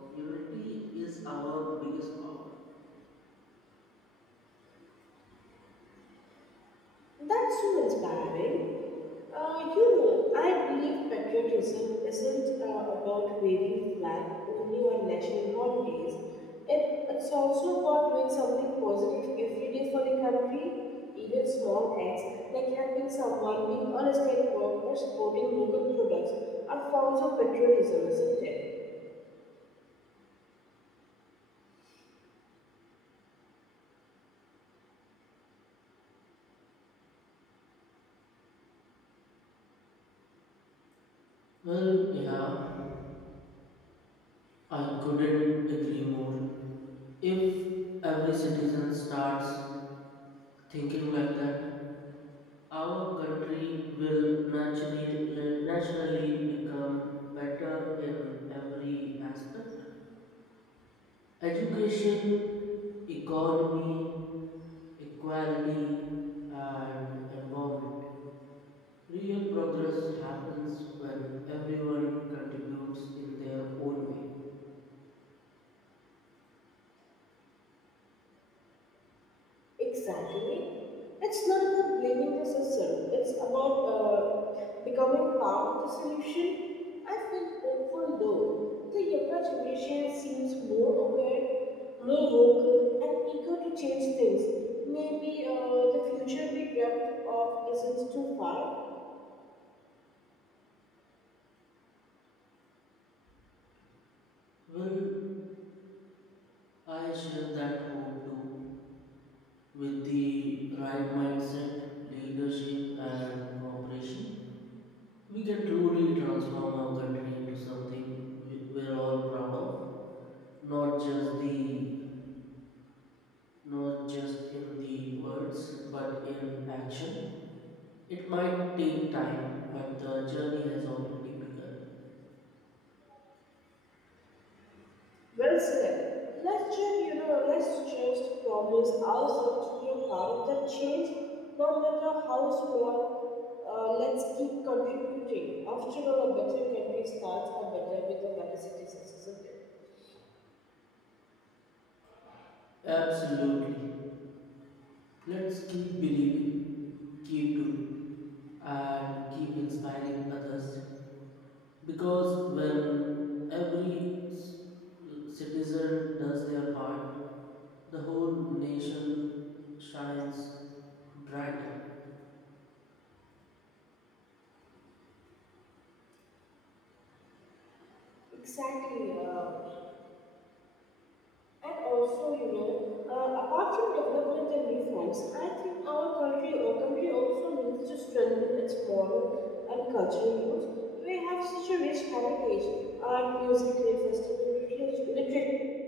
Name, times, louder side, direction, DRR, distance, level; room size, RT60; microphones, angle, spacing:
voice 1, 0.1-2.4 41.6-42.8 44.7-46.4 47.2-47.6 48.0-49.6 50.7-51.7 52.7-59.7 61.4-62.5 63.1-64.1 65.0-66.0 66.5-67.9 69.1-74.2 104.7-105.1 106.9-108.5 109.7-114.3 115.3-119.7 120.6-122.0 123.6-127.2 128.1-131.8 152.0-152.5 152.8-153.8 155.3-156.5 157.2-157.9 158.6-160.8 161.8-163.1 163.5-164.0 164.3-164.5 165.0-167.0 167.9-169.3 169.8-170.5 171.1-171.8, left 1 dB, 75° left, -5 dB, 2.2 m, -33 dB
voice 2, 7.2-8.6 9.3-16.1 16.7-20.7 21.1-22.2 22.5-26.2 26.7-28.5 79.8-80.6 81.2-84.3 84.8-86.5 87.0-88.5 88.9-91.4 92.0-94.4 94.8-97.0 97.2-98.7 135.3-135.9 136.3-141.1 141.5-143.0 143.6-144.1 144.4-148.6 149.2-149.4 178.3-179.5 181.6-182.8 183.1-189.2 189.7-190.6 190.9-192.7 193.0-195.4, left 1 dB, 40° left, -2 dB, 2.9 m, -29 dB
14.5 x 9.1 x 2.9 m, 2.3 s
supercardioid pair, 85°, 0 cm